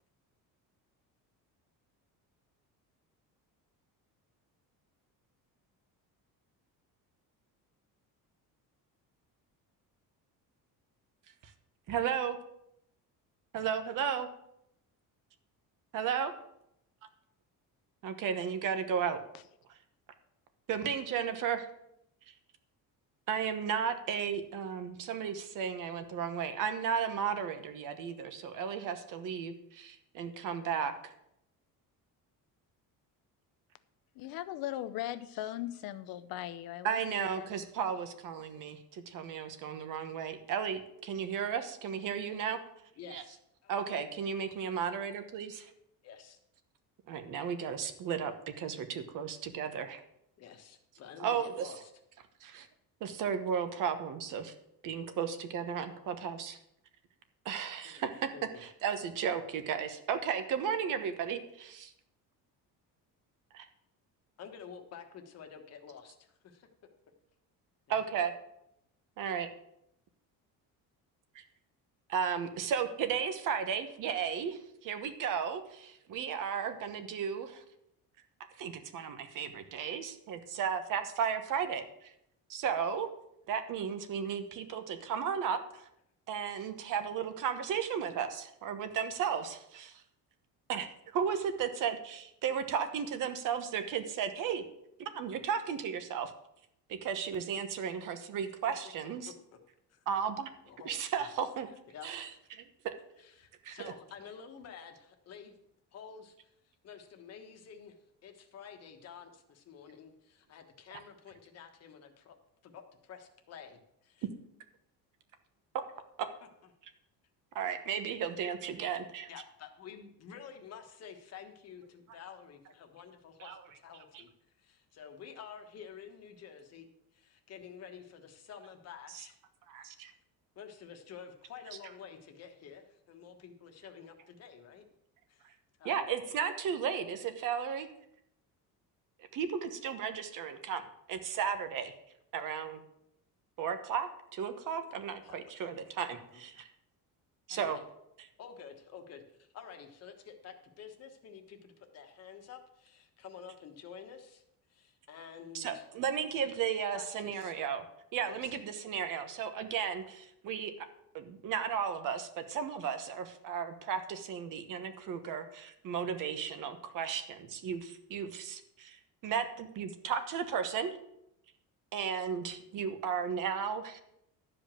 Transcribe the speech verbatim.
Hello? Hello, hello? Hello? Okay, then you got to go out. Good morning, Jennifer. I am not a, um, somebody's saying I went the wrong way. I'm not a moderator yet either, so Ellie has to leave and come back. You have a little red phone symbol by you. I, I know, because Paul was calling me to tell me I was going the wrong way. Ellie, can you hear us? Can we hear you now? Yes. Okay, can you make me a moderator, please? Yes. All right, now we got to split up because we're too close together. Yes. Oh, the, the third world problems of being close together on Clubhouse. That was a joke, you guys. Okay, good morning, everybody. I'm going to walk backwards so I don't get lost. Okay. All right. Um, so today is Friday. Yay. Here we go. We are going to do, I think it's one of my favorite days. It's uh, Fast Fire Friday. So that means we need people to come on up and have a little conversation with us or with themselves. Who was it that said they were talking to themselves? Their kids said, hey, Mom, you're talking to yourself, because she was answering her three questions all by herself. Yeah. So I'm a little mad. Lee, Paul's most amazing It's Friday dance this morning. I had the camera pointed at him and I pro forgot to press play. All right, maybe he'll dance again. Yeah, but we really must say thank you to Valerie for her wonderful hospitality. So we are here in New Jersey, getting ready for the summer bash. Most of us drove quite a long way to get here, and more people are showing up today, right? Um, yeah, it's not too late, is it, Valerie? People could still register and come. It's Saturday around four o'clock, two o'clock. I'm not quite sure the time. So, all good, all good. All righty, so let's get back to business. We need people to put their hands up, come on up and join us. And so let me give the uh, scenario. Yeah, let me give the scenario. So again, we, not all of us, but some of us are, are practicing the Anna Kruger motivational questions. You've, you've met, you've talked to the person, and you are now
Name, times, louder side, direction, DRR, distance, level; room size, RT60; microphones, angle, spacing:
voice 1, 11.9-12.4 13.5-14.3 15.9-16.3 18.0-19.2 20.7-21.7 23.3-31.1 36.8-42.6 43.1-43.2 43.7-45.7 47.1-50.0 51.2-51.7 52.4-52.7 53.0-54.5 54.8-56.6 57.4-58.3 58.6-61.9 63.5-63.7 67.9-68.3 69.2-69.5 71.3-71.4 72.1-77.6 78.6-82.1 82.5-83.1 83.5-85.9 86.3-90.0 90.7-94.6 95.0-96.3 96.9-99.3 100.1-100.5 100.8-101.7 102.0-102.6 103.6-103.9 117.5-119.3 123.4-123.6 129.7-130.1 135.8-137.9 139.3-140.8 141.1-141.9 142.3-142.8 143.6-146.7 147.5-147.8 155.5-157.8 158.1-160.9 161.1-171.0 171.9-174.0, right 7 dB, 55° right, 9 dB, 1.2 m, -34 dB
voice 2, 34.1-37.5, left 14 dB, 65° left, 13 dB, 0.8 m, -39 dB
voice 3, 43.0-43.7 44.7-44.8 46.0-46.4 50.4-51.9 57.8-58.5 64.4-66.7 67.9-68.0 99.9-100.0 100.7-101.3 101.9-102.4 103.2-105.5 105.9-106.5 106.8-108.0 108.2-112.3 112.6-114.2 119.3-124.3 124.6-129.4 130.0-130.1 130.5-134.8 135.3-135.5 135.8-136.0 145.2-145.7 146.3-146.7 147.5-147.8 148.4-154.4 154.7-155.9 156.9-157.5 158.3-158.5, left 7 dB, 40° left, 5 dB, 1.4 m, -50 dB
12.0 x 5.1 x 7.4 m, 0.78 s
cardioid pair, 170°, 38 cm